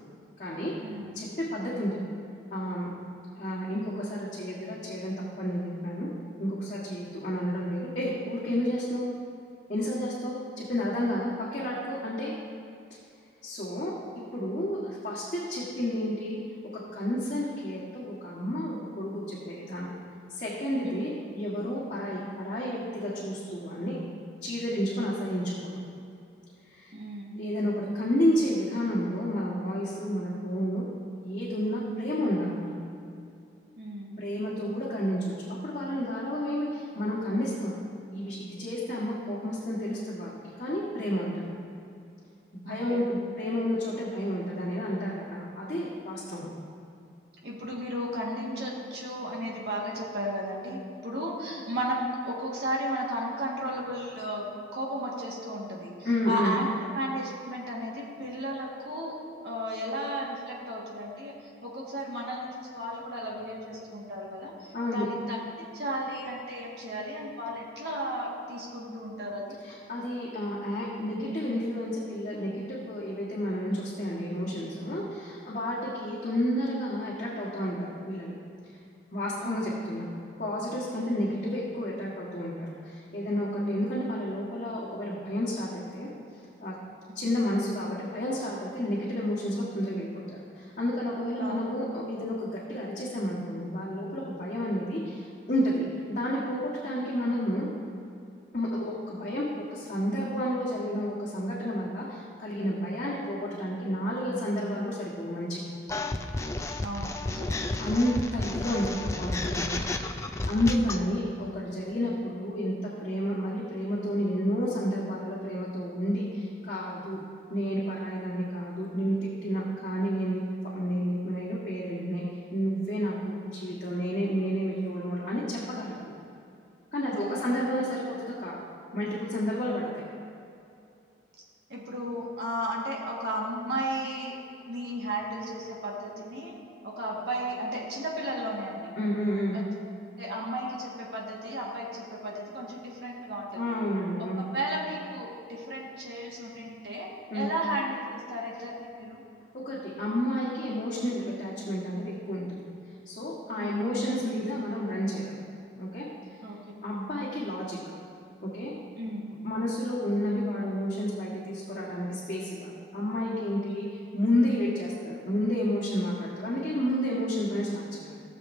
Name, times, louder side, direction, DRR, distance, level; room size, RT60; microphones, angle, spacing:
voice 1, 0.4-0.7 1.1-2.1 2.5-2.9 3.3-6.1 6.4-9.1 9.7-12.3 13.4-13.9 14.3-16.4 16.7-19.9 20.3-24.0 24.4-25.7 26.7-26.9 27.4-30.9 31.2-32.8 34.2-37.8 38.1-41.5 42.5-46.5 56.0-56.5 64.7-65.1 69.6-78.3 79.1-80.1 80.4-86.1 86.6-86.7 87.1-97.7 98.5-105.7 107.8-109.9 110.2-117.2 117.5-120.4 120.7-122.2 122.5-126.2 126.9-128.7 128.9-130.0 139.0-139.6 143.5-144.4 147.3-147.5 149.5-152.6 153.0-155.4 155.8-156.4 156.8-157.9 158.4-158.7 159.4-168.2, equal, 45° left, -8 dB, 1.4 m, -31 dB
voice 2, 26.9-27.3 33.8-34.1 42.6-43.0 47.4-54.5 54.7-56.7 56.9-59.2 59.4-65.4 65.7-69.6 87.1-87.2 91.4-91.6 106.8-107.6 127.1-127.6 131.7-134.3 134.6-136.5 136.8-138.9 139.5-139.6 140.2-143.7 144.5-149.2 153.6-153.8 156.4-156.6 159.0-159.2, equal, 70° right, -3 dB, 1.7 m, -34 dB
sound 1, 105.9-111.0, left 2 dB, 15° left, 0.3 m, -32 dB
17.0 x 6.7 x 2.6 m, 2.5 s
head